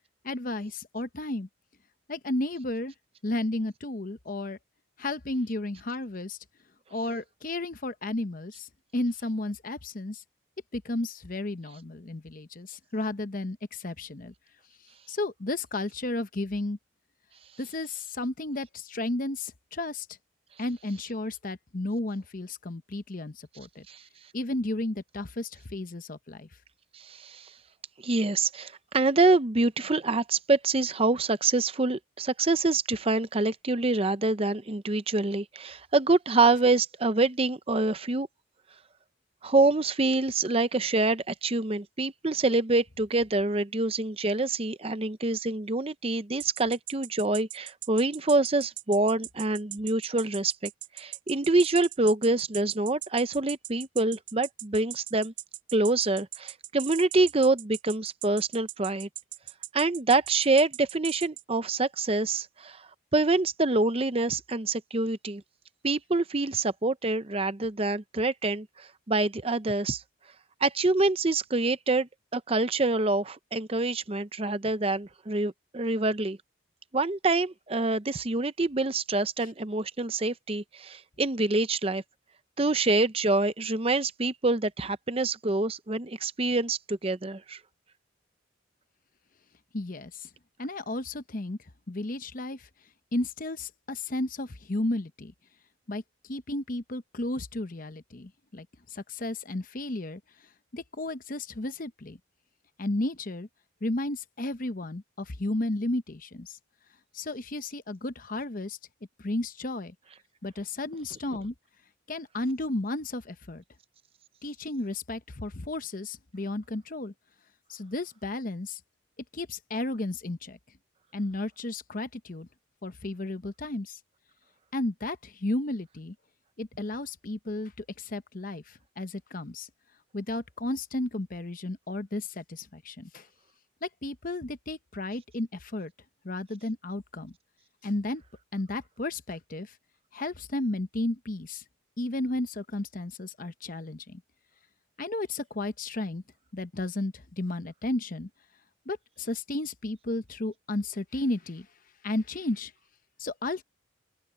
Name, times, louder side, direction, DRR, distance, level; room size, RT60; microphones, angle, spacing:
voice 1, 0.2-1.5 2.1-2.9 3.2-4.6 5.0-6.4 6.9-10.2 10.7-14.3 15.1-16.8 17.6-20.1 20.6-23.9 24.3-26.5 89.7-90.3 90.6-91.6 91.9-92.7 93.1-95.3 95.9-100.2 100.7-102.2 102.8-103.5 103.8-106.6 107.1-108.8 109.2-109.9 110.4-111.5 112.1-113.6 114.4-117.1 117.7-118.8 119.3-120.6 121.1-122.5 122.8-124.0 124.7-126.1 126.6-129.7 130.1-133.3 133.8-135.9 136.2-137.3 137.8-138.2 138.5-139.7 140.1-141.6 142.0-144.2 145.0-146.2 146.5-148.3 148.9-151.7 152.0-152.7 153.2-153.6, left 2 dB, 45° left, 0.9 m, -33 dB
voice 2, 26.9-27.5 28.0-38.3 39.4-50.7 50.9-55.3 55.7-59.1 59.7-65.4 65.8-70.0 70.6-76.4 76.9-82.0 82.6-87.6, right 3 dB, 30° right, 0.6 m, -26 dB
sound 1, 46.4-61.4, right 14 dB, 65° right, 2.4 m, -39 dB
open air
head